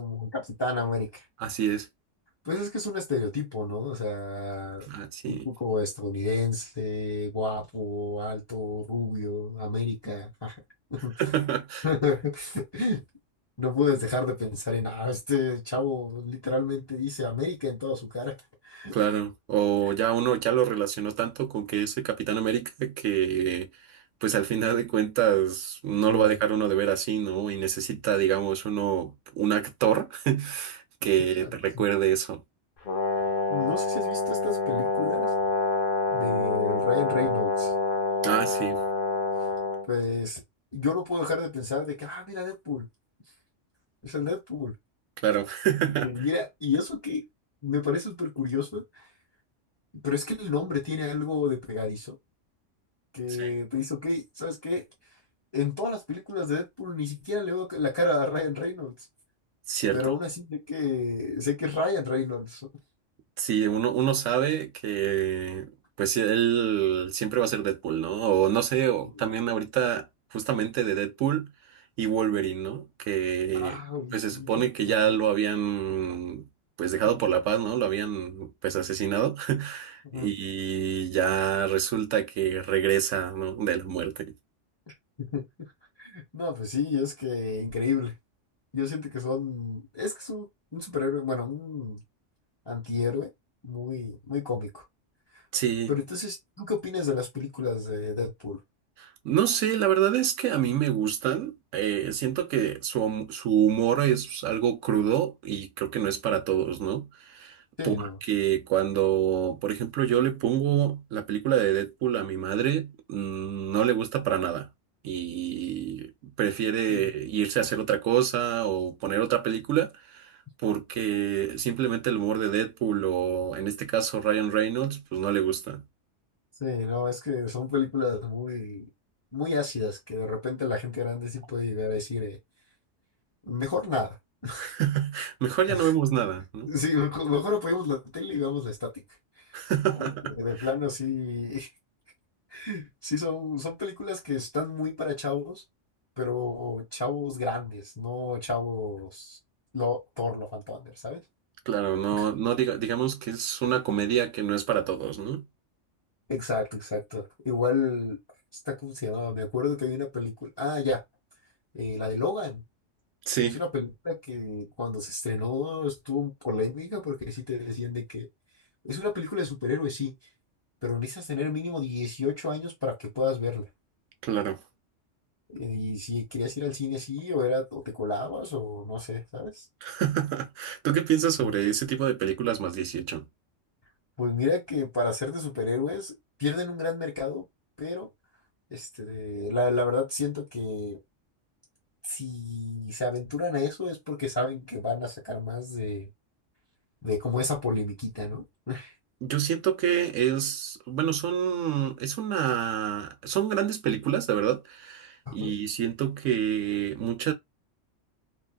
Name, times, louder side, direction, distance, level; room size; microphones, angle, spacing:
voice 1, 0.0-1.2 2.4-4.9 5.3-10.6 10.9-11.2 11.8-13.0 13.6-18.3 18.6-18.9 26.1-26.4 31.4-31.8 33.5-35.3 36.1-37.7 39.9-40.4 40.7-42.9 44.0-44.7 46.0-47.2 47.6-49.0 50.0-52.2 53.1-54.8 55.5-58.9 59.9-62.6 73.5-75.2 80.1-80.3 85.2-85.5 86.0-88.1 88.7-90.5 90.7-92.0 92.7-93.3 93.6-94.8 95.9-98.6 107.8-108.2 116.9-117.1 126.6-128.9 129.3-132.4 133.5-134.2 134.4-134.7 135.7-135.9 136.7-138.9 140.0-140.1 140.4-141.7 142.5-145.6 146.2-149.4 149.7-151.2 156.3-158.2 158.6-161.0 161.7-162.6 163.5-168.3 168.8-170.1 170.8-173.6 175.5-179.6 181.4-181.5 184.2-186.1 186.4-187.4 187.8-188.1 188.7-191.0 192.0-196.1 197.0-198.9 205.3-205.5, left 4 dB, 25° left, 0.8 m, -30 dB
voice 2, 1.4-1.9 4.9-5.4 11.2-11.8 18.9-23.7 24.2-32.4 38.2-38.8 45.2-46.1 53.4-53.5 59.7-60.0 63.4-65.7 66.0-70.1 70.3-71.5 72.0-73.8 74.1-76.5 76.8-84.3 95.5-95.9 99.0-107.6 107.8-114.7 115.0-120.3 120.6-125.8 134.5-136.7 139.5-140.4 151.7-155.4 163.3-163.6 174.2-174.6 179.8-183.2 199.2-207.3, right 10 dB, 80° right, 1.0 m, -27 dB
Brass instrument, 32.8-39.9, left 3 dB, 55° left, 0.7 m, -27 dB
3.1 x 2.5 x 2.2 m
omnidirectional pair, 1.3 m